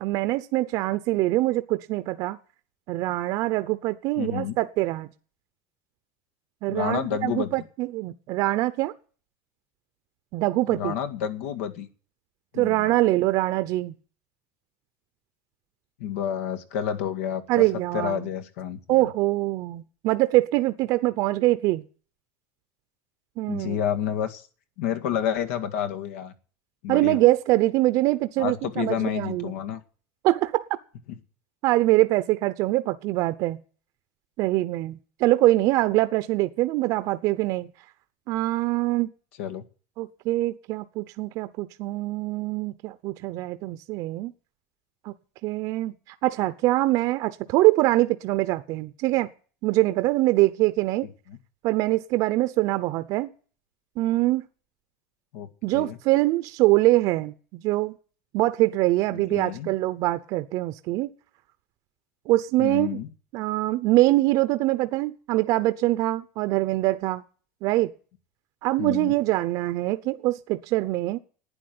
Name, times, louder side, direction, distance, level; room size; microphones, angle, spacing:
voice 1, 0.0-2.4 2.9-5.1 6.6-8.9 10.3-11.0 12.6-13.9 17.5-18.3 18.9-21.8 23.4-23.8 26.9-29.5 30.2-30.7 31.6-33.6 34.4-37.7 38.3-39.1 40.0-44.3 45.0-45.1 45.4-45.9 46.2-49.3 49.6-51.1 51.6-53.3 54.0-54.5 55.6-58.0 58.3-61.1 62.3-63.0 63.3-67.2 67.6-67.9 68.6-71.2, right 18 dB, 55° right, 0.8 m, -23 dB
voice 2, 4.2-4.6 6.7-7.5 10.7-11.9 12.5-12.9 16.0-17.6 17.9-18.8 23.5-24.4 24.8-26.3 26.8-27.2 28.4-29.8 39.4-39.6 51.3-51.4 55.3-55.5 55.7-56.0 59.1-59.7 62.6-63.1 68.8-69.1, left 9 dB, 80° left, 2.0 m, -29 dB
11.5 x 9.6 x 9.5 m
supercardioid pair, 140°, 7 cm